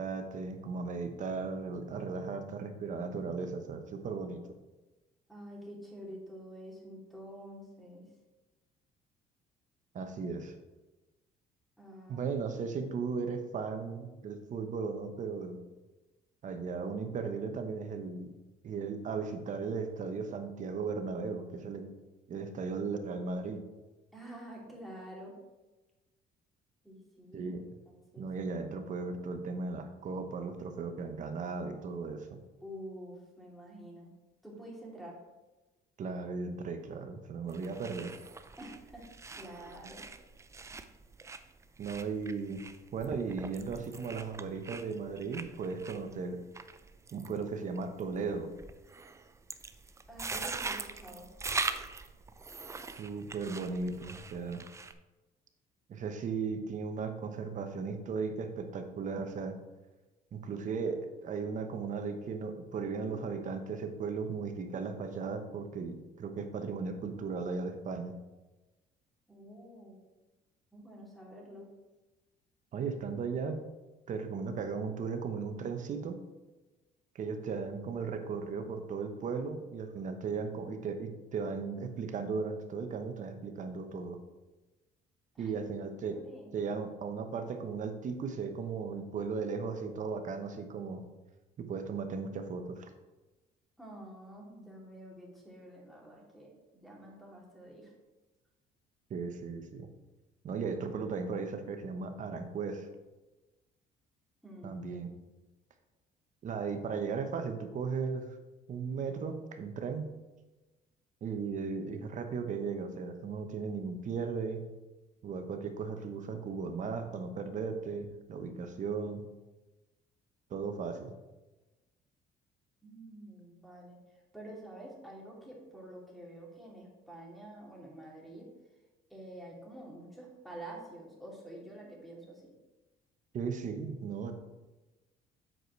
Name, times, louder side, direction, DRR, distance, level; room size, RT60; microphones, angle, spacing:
voice 1, 0.0-4.4 9.9-10.5 12.1-15.6 16.4-18.3 18.6-21.9 22.3-23.6 27.3-27.6 28.2-32.4 36.0-38.1 41.8-42.6 42.9-46.4 47.1-48.5 53.0-54.6 55.9-59.6 60.3-68.2 72.7-73.6 74.1-76.2 77.1-84.2 85.4-86.2 86.5-91.0 91.6-92.9 99.1-99.9 100.4-102.9 104.6-105.1 106.4-108.4 108.7-110.1 111.2-114.6 115.2-119.2 120.5-121.1 133.3-134.3, right 5 dB, 50° right, 6 dB, 1.0 m, -36 dB
voice 2, 5.3-8.1 11.8-12.8 24.1-25.4 26.8-28.3 32.6-34.1 34.4-35.2 38.6-39.0 39.3-40.0 50.1-51.3 69.3-70.0 70.7-71.7 85.3-85.6 86.0-86.5 93.8-96.5 96.8-97.9 104.4-104.9 122.8-124.0 124.3-128.5 129.1-132.5, right 1 dB, ahead, -3 dB, 2.5 m, -48 dB
sound 1, 37.5-54.9, right 4 dB, 15° right, 0.4 m, -42 dB
7.8 x 4.9 x 4.6 m, 1.1 s
cardioid pair, 110°, 17 cm